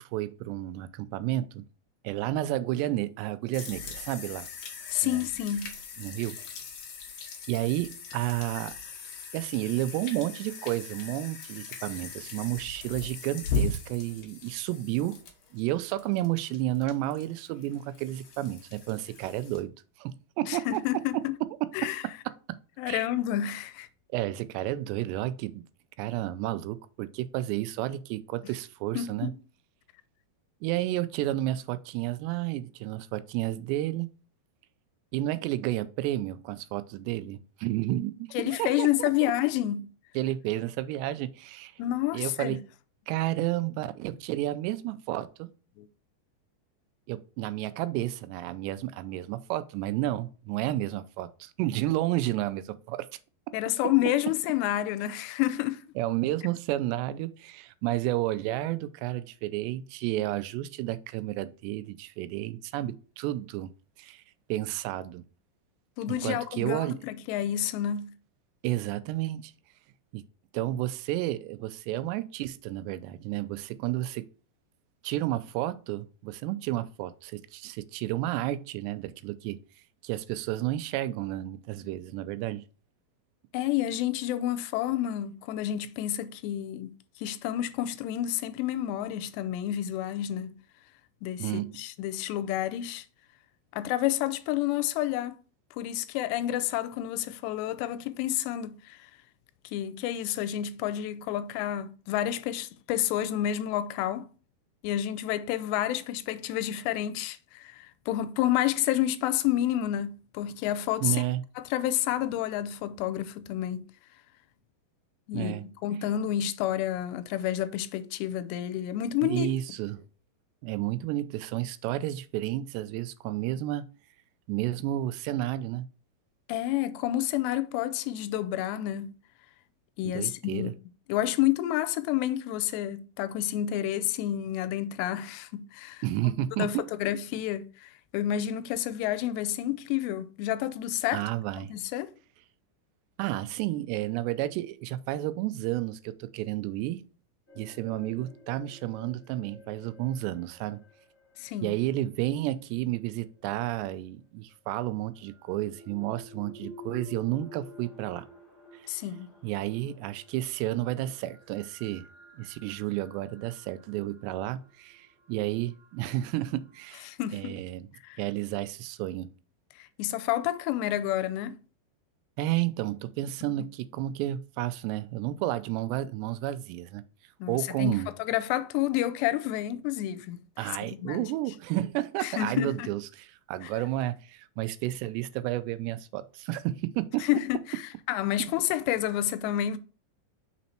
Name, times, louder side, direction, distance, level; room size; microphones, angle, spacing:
voice 1, 0.0-1.6 2.0-4.5 5.0-5.2 6.0-6.4 7.5-8.7 9.3-15.2 15.5-19.7 20.0-20.8 21.4-21.7 22.5-22.6 22.9-23.1 24.1-25.6 26.0-29.3 30.6-34.1 35.1-39.1 40.2-41.7 42.1-42.6 43.1-45.5 47.1-53.1 56.0-63.7 64.0-64.2 64.5-65.2 66.1-67.0 68.6-69.5 70.1-70.2 70.5-74.3 75.0-79.6 80.0-82.6 91.4-91.7 111.0-111.4 115.3-115.7 119.2-120.0 120.6-123.9 124.5-125.9 130.0-130.7 136.0-136.9 141.1-141.7 143.2-147.0 147.6-150.8 151.6-158.3 158.7-159.0 159.4-162.1 162.4-167.1 167.3-167.9 168.2-169.3 172.4-177.0 177.5-178.1 180.6-187.3, right 15 dB, 90° right, 2.7 m, -31 dB
sound 1, 3.5-19.6, left 4 dB, 65° left, 1.8 m, -38 dB
voice 2, 4.9-5.7 20.4-21.4 21.7-22.0 22.8-23.9 29.0-29.3 38.3-39.9 41.8-42.6 45.8-45.9 53.5-55.8 66.0-68.1 83.5-86.9 87.2-90.6 91.2-93.1 93.7-95.4 95.7-99.0 99.7-104.3 104.8-111.2 111.6-113.9 115.3-115.5 115.8-119.5 126.5-129.1 130.0-130.7 131.1-136.0 136.6-141.3 141.7-142.1 151.4-151.8 158.9-159.3 167.1-167.6 168.0-168.2 169.8-171.6 177.4-181.3 182.2-183.0 183.6-183.7 187.2-187.8 188.1-189.8, left 12 dB, 90° left, 2.7 m, -29 dB
sound 2, 147.5-153.5 154.7-167.1, left 1 dB, 20° left, 1.4 m, -52 dB
6.2 x 4.1 x 4.2 m
omnidirectional pair, 4.9 m